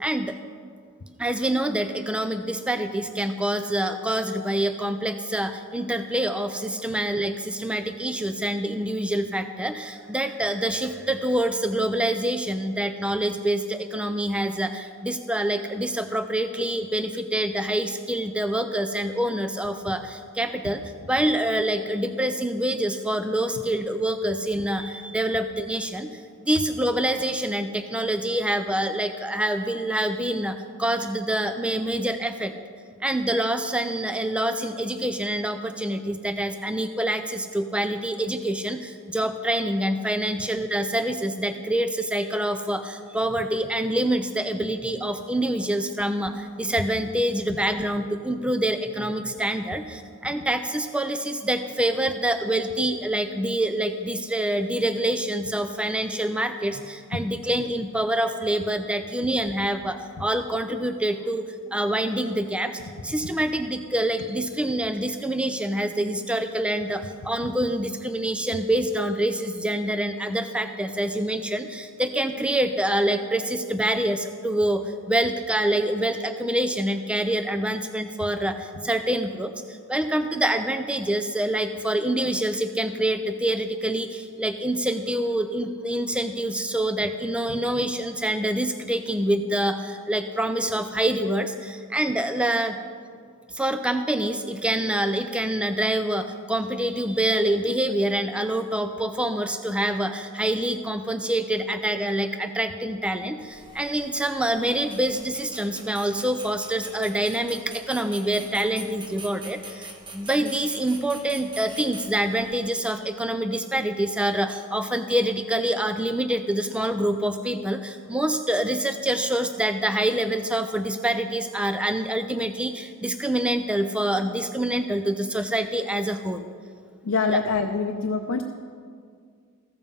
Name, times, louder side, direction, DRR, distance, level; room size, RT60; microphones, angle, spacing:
voice 1, 0.0-0.4 1.2-20.8 21.1-26.1 26.4-32.5 33.0-62.7 63.0-79.5 79.9-92.8 93.5-126.4 127.3-127.4, right 1 dB, 5° right, 8 dB, 0.4 m, -26 dB
sound 1, 103.5-112.6, right 3 dB, 20° right, 1.0 m, -44 dB
voice 2, 127.0-128.4, left 4 dB, 65° left, 4 dB, 0.6 m, -25 dB
14.5 x 7.2 x 5.4 m, 2.1 s
head